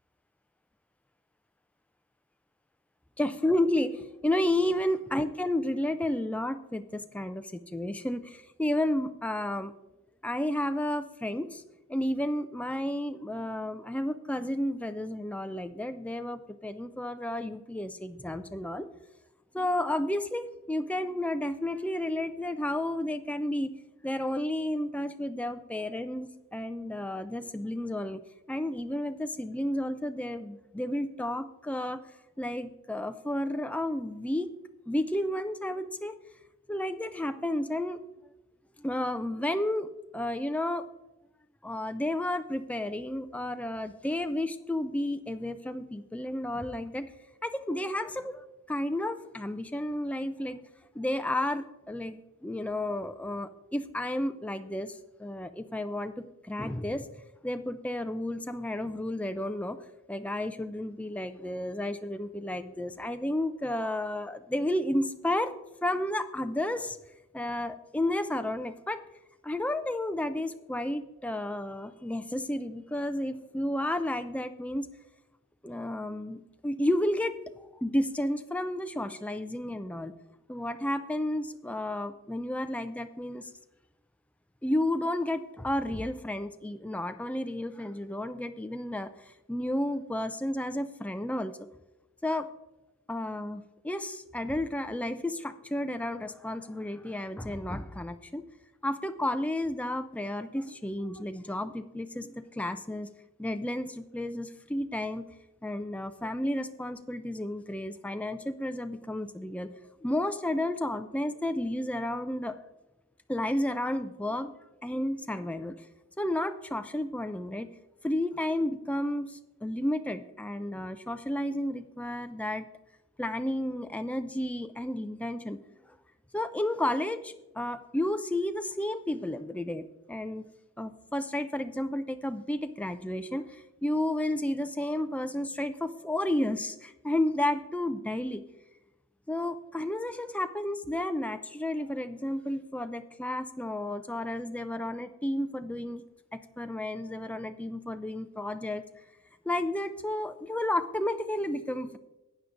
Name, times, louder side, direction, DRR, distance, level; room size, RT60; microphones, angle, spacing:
voice 1, 3.2-9.7 10.2-11.6 11.9-18.9 19.5-23.8 24.0-28.2 28.5-32.0 32.4-34.5 34.9-36.2 36.7-38.0 38.8-40.9 41.6-47.1 47.4-50.6 50.9-57.1 57.4-59.8 60.1-65.5 65.8-67.0 67.3-69.0 69.4-74.9 75.6-80.1 80.5-83.5 84.6-91.6 92.2-92.5 93.1-98.4 98.8-103.1 103.4-105.3 105.6-109.7 110.0-112.6 113.3-114.5 114.8-115.8 116.2-117.7 118.0-122.7 123.2-125.6 126.3-130.5 130.8-138.4 139.3-146.0 146.3-148.8 149.5-152.0, left 1 dB, 5° left, 10 dB, 0.3 m, -32 dB
15.0 x 9.4 x 2.5 m, 0.99 s
head